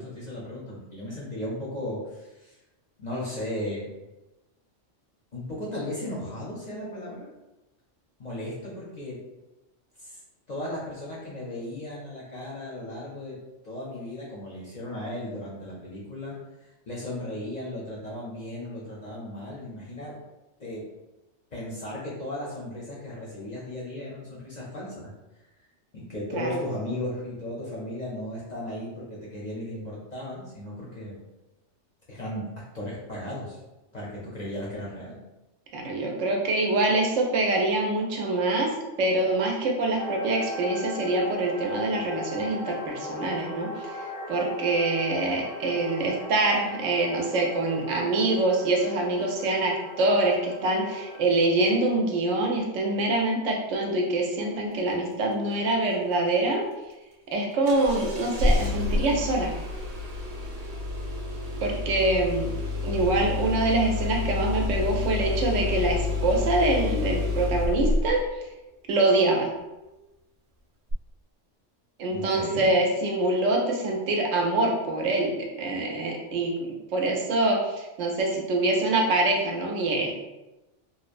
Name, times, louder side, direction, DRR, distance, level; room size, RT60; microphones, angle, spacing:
voice 1, 0.0-2.5 3.0-3.9 5.3-7.3 8.2-9.2 10.0-10.2 10.5-13.4 13.6-16.4 16.9-20.2 20.6-20.8 21.5-25.1 25.9-31.2 32.1-32.5 32.7-33.6 33.9-35.2 72.1-72.7, left 1 dB, 50° left, -6 dB, 0.5 m, -36 dB
voice 2, 26.3-26.6 35.7-56.6 57.3-59.5 61.6-62.5 62.8-68.2 68.9-69.5 72.0-80.1, right 2 dB, 85° right, 0 dB, 1.0 m, -25 dB
sound 1, 40.0-51.2, left 1 dB, 80° left, 0.9 m, -38 dB
Engine starting, 57.7-68.3 70.9-71.0, left 3 dB, 60° right, 0.5 m, -28 dB
2.7 x 2.0 x 2.4 m, 1.0 s
omnidirectional pair, 1.2 m